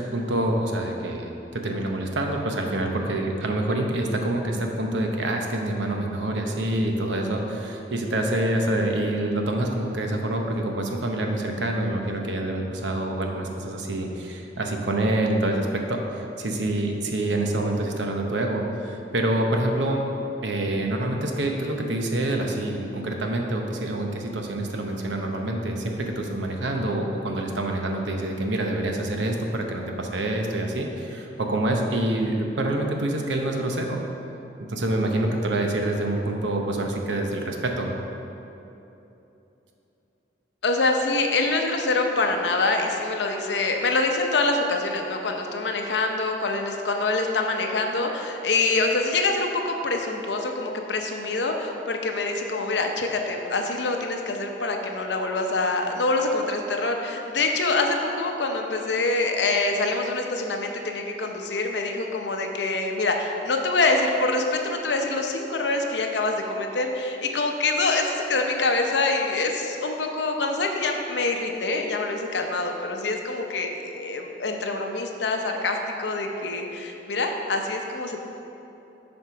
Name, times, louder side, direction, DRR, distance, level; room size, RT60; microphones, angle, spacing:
voice 1, 0.0-20.1 20.4-34.0 34.7-37.9, right 1 dB, 90° right, 2 dB, 0.9 m, -26 dB
voice 2, 40.6-78.2, left 3 dB, 75° left, 3 dB, 0.7 m, -25 dB
7.8 x 4.4 x 5.8 m, 3.0 s
head